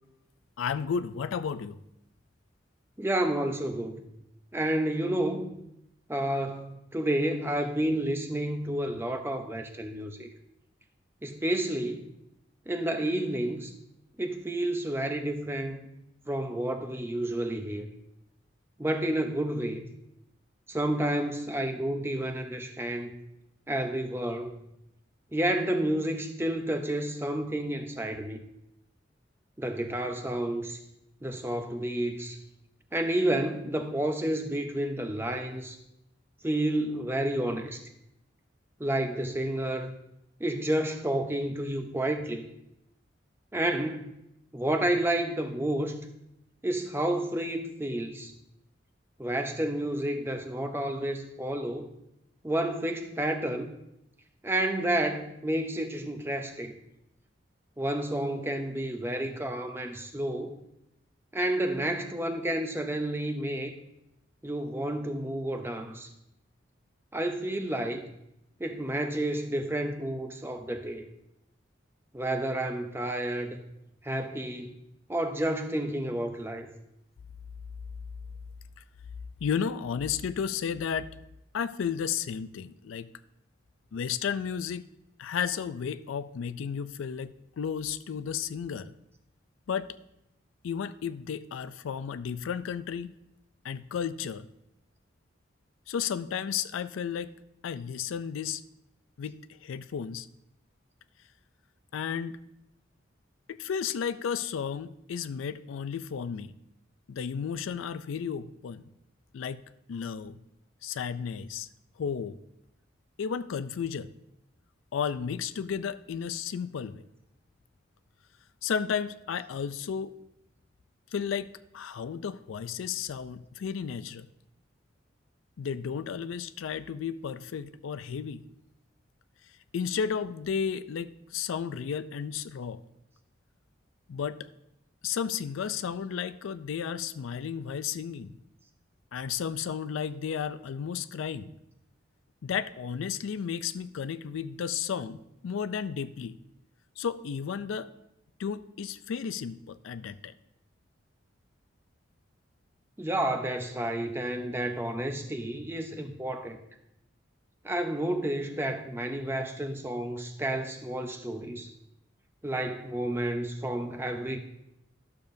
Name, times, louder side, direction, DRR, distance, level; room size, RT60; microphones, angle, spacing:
voice 1, 0.6-1.8 79.4-81.1 81.5-83.1 83.9-84.8 85.2-88.9 89.7-89.9 90.6-93.1 93.6-94.5 95.9-97.3 97.6-98.6 99.2-100.3 101.9-102.4 103.5-106.5 107.1-108.8 109.3-109.6 109.9-110.4 110.8-111.7 112.0-112.4 113.2-114.1 114.9-117.0 118.6-120.1 121.1-121.5 121.7-124.3 125.6-128.4 129.7-132.8 134.1-134.5 135.0-138.4 139.1-141.5 142.4-146.4 147.0-147.9 148.4-150.3, left 7 dB, 85° left, 14 dB, 0.4 m, -33 dB
voice 2, 3.0-4.0 4.5-5.6 6.1-10.3 11.2-12.1 12.7-13.7 14.2-15.9 16.3-17.9 18.8-19.9 20.7-23.1 23.7-24.6 25.3-28.4 29.6-30.8 31.2-32.4 32.9-35.8 36.4-37.8 38.8-39.9 40.4-42.4 43.5-44.2 44.5-46.0 46.6-48.3 49.2-51.9 52.4-53.7 54.4-56.7 57.8-60.6 61.3-63.8 64.4-66.1 67.1-68.1 68.6-71.0 72.1-73.6 74.0-74.8 75.1-76.7 153.0-156.6 157.6-161.7 162.4-164.4, right 1 dB, 10° right, 6 dB, 0.6 m, -30 dB
12.5 x 6.8 x 2.6 m, 0.83 s
head